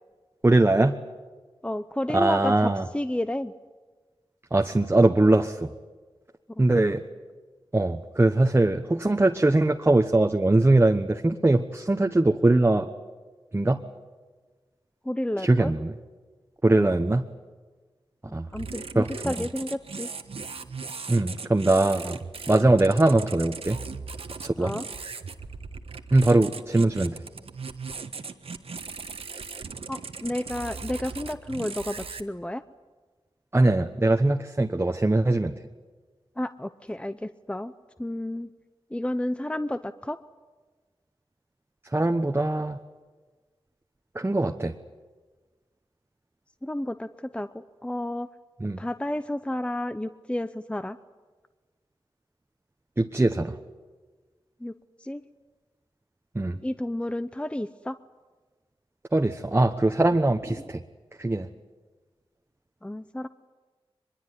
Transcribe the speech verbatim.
고릴라야? 어, 고릴라가 아, 잡식이래. 아, 진짜? 아, 나 몰랐어. 어, 근데, 어, 그 사실 혹성 탈출 생각하고 있어가지고 원숭이라 했는데 생각해보니까 혹성 탈출도 고릴라인가? 기억이 안 고릴라일걸? 나네. 고릴라였나? 아, 아무튼 비슷하게 그렇구나. 생겼지. 음, 그럼 나 마지막으로 내가 하나만 더 내볼게. 줘봐. 어? 음, 바로 질문 주면 돼. 어, 내가, 내가 생각한 걸 너가 맞추는 거야? 아니야, 아니야. 내가 생각했으니까 너가 질문해주면 돼. 아, 오케이, 알겠어. 음, 이거는 사람보다 커? 사람보다 큰 거 같아. 사람보다 크다고? 어, 음, 바다에서 살아? 육지에서 살아? 육지에 살아. 육지? 음, 이 동물은 털이 있어? 털이 있어. 아, 그리고 사람이랑 비슷해. 크기는. 아, 사람.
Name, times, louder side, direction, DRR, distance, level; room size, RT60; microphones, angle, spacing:
voice 1, 0.4-1.0 2.1-2.9 4.5-5.7 6.6-7.0 7.7-12.9 13.5-13.8 15.4-15.9 16.6-17.2 18.3-18.5 18.9-19.3 21.1-22.2 22.5-23.8 24.4-24.7 26.1-27.2 33.5-35.6 41.9-42.8 44.1-44.7 48.6-48.8 53.0-53.5 56.3-56.6 59.1-60.8 61.2-61.5, right 2 dB, 25° right, 4 dB, 1.2 m, -21 dB
voice 2, 1.6-3.5 6.5-6.7 15.0-15.7 16.7-17.0 18.2-20.1 24.6-24.8 29.9-32.6 36.4-37.7 38.0-38.5 38.9-40.2 46.6-48.3 48.8-51.0 54.6-55.2 56.6-58.0 62.8-63.3, left 1 dB, 10° left, 12 dB, 0.8 m, -31 dB
sound 1, 18.5-32.2, right 4 dB, 75° right, 1.5 m, -38 dB
23.5 x 22.0 x 9.6 m, 1.4 s
wide cardioid pair, 65°, 10 cm